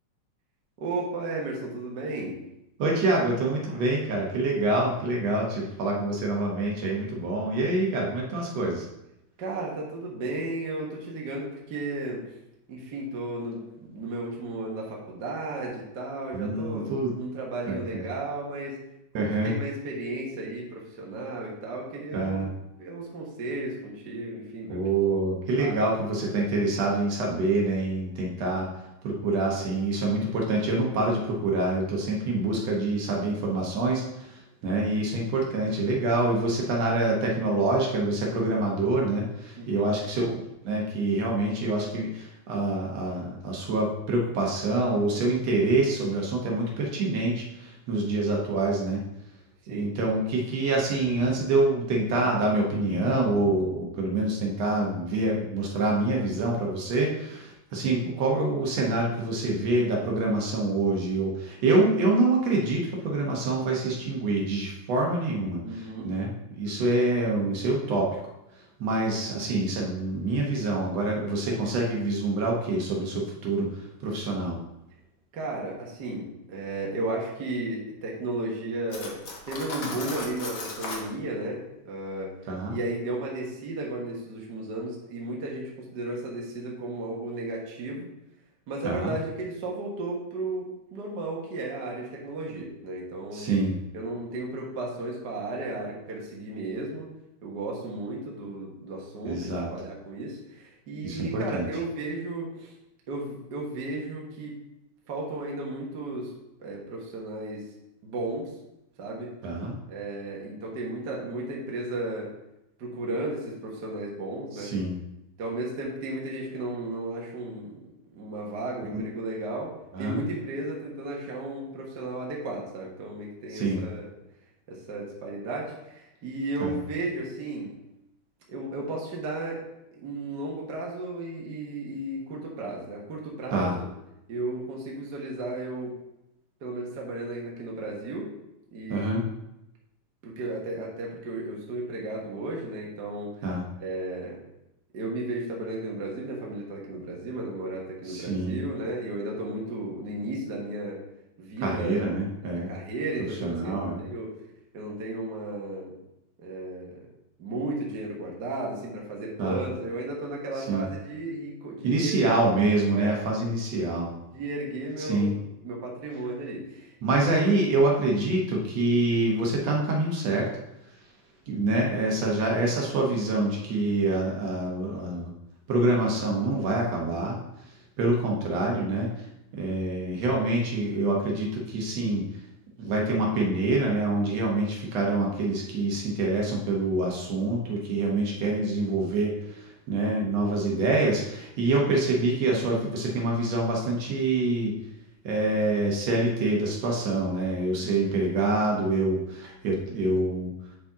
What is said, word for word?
Opa, Emerson, tudo bem? Oi, Thiago, eu tô muito bem, cara. Que legal, que legal, tipo, falar com você novamente aí, muito bom. E aí, cara, como é que estão as coisas? Cara, tá tudo bem. Eu tô te ligando porque, enfim, tô no, no meu último ano da faculdade e tal. Já tô Hum, num, num trabalhinho puta, cara. legal, mas como tu tem Aham, mais experiência aí profissional e tal, eu queria ah, pegar uns conselhos contigo, enfim, ver o que tu o, que legal que faz. você está interessado em saber, né, em tentar procurar, assim, isso é muito importante. Eu não paro de procurar, eu estou sempre em busca de saber informações, né, e isso é importante, legal. E você está na área tecnológica, você é programador, né, e eu Uhum. acho que seu, né, que realmente eu acho que a, a, a sua preocupação, o seu interesse sobre o assunto é muito pertinente nos dias atuais, né? Sim. Então, que, que assim, antes de eu tentar dar minha opinião, ou pelo menos tentar ver, mostrar a minha visão para você, assim, qual é o cenário que você vê da programação hoje? Eu, eu, eu não acredito que a programação vai se extinguir de forma nenhuma, Uhum. né? Isso é, isso é utópico. Mas, assim, isso é a minha visão. Agora, você consegue vislumbrar o que sobre o seu futuro profissional? Cara, assim, é, eu acho que tecnologia teve um boom ali na, na pandemia, né? Ah, Tá? e aí deu uma descida agora nesses últimos anos, e muita gente considerou essa descida como algo negativo, mas a Tá? verdade é que ele só voltou pro normal, que é a área de tecnologia, né? Então, Sim. eu não tenho preocupações com a área, é a área que eu quero seguir mesmo. Eu gosto muito do, do assunto e de Exato. trabalhar com isso. Isso é E, e, cara, eu importante. vejo eu, eu vejo que faltam ainda muitos eh, profissionais bons, sabe? Tá? Eh, então tem muita, muita empresa procurando esses profissionais bons, né? Sim. Então, ao mesmo tempo que tem muita gente que não, não acha um- uma vaga, um Hum, emprego legal, tem ah, muita empresa tentando achar um profissional adequado, sabe? Então, meio que tem sim. essa, essa disparidade. E eu Tá? vejo, assim, eu, eu posso te dar em longo prazo e, e- e curto prazo, né? A curto Tá. prazo, eu consigo visualizar eu, pelo menos, trabalhando ainda aqui no Brasil, e Aham. porque até, até porque eu, eu estou empregado hoje, né? Então, Tá. eh, eu me vejo trabalhando aqui no Brasil, minha família está aqui no Brasil, meu namorado está aqui no Sim. Brasil, né? E eu ainda estou muito no início da minha vida, Carreira, né? da minha É. carreira, então, tipo assim, eu não Profissional. É. tenho, eu não tenho uma, eh, muito dinheiro guardado, assim, para fazer Tá. planos. Eu ainda estou naquela Sim. fase de, ir co- de erguer, Inicial mesmo, né? A é, fase inicial. de erguer Sim. meu, meu patrimônio ali. Mas aí E, eu acredito que você está no caminho certo, né? Essa já, essa sua visão de que a, a- a programação não vai acabar, pelo contrário, né? É, realmente eu acredito que sim, vai ter uma peneira, né? Onde realmente ficarão aqueles que se interessam pelo assunto, que realmente querem desenvolver, né, novas ideias. E eu percebi que a sua, você tem uma visão bastante é, C L T da situação, né? Eu ser empregado, eu, eu, eu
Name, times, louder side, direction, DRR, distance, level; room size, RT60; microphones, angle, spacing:
voice 1, 0.8-2.4 9.4-12.4 12.7-18.8 19.1-22.5 22.8-24.8 25.1-25.2 25.5-25.8 39.6-40.0 49.7-49.9 65.6-66.1 75.3-82.3 82.7-88.1 88.7-93.5 93.9-97.1 97.4-102.7 103.1-104.6 105.1-106.3 106.6-107.6 108.0-108.5 109.0-109.3 109.9-112.3 112.8-114.7 115.4-117.8 118.1-124.1 124.7-127.7 128.5-129.6 129.9-133.8 134.3-136.0 136.6-138.3 138.7-139.2 140.2-143.4 143.8-144.4 144.9-151.0 151.4-152.1 152.4-154.3 154.7-155.9 156.4-157.0 157.4-162.4 162.9-163.2 164.3-166.9 197.8-198.3, right 2 dB, 45° right, -2 dB, 1.5 m, -34 dB
voice 2, 2.8-8.9 16.3-17.1 17.7-18.0 19.1-19.5 22.1-22.5 24.7-49.0 49.7-68.2 68.5-74.6 82.5-82.8 88.8-89.2 93.3-93.8 99.3-99.7 101.0-101.7 109.4-109.8 114.5-115.0 118.9-119.0 119.9-120.2 123.5-123.9 126.6-126.8 133.5-133.8 138.9-139.3 143.4-143.6 148.1-148.6 151.6-152.7 153.4-154.0 159.4-159.6 160.6-160.9 161.8-164.1 165.0-165.4 167.0-170.5 171.5-175.3 175.7-179.3 179.5-182.2 182.8-194.7 195.2-200.5, right 2 dB, 65° right, -1 dB, 2.1 m, -26 dB
Cutlery silverware, 78.9-81.1, left 3 dB, 55° left, 1.1 m, -36 dB
10.0 x 4.1 x 3.6 m, 0.87 s
omnidirectional pair, 3.4 m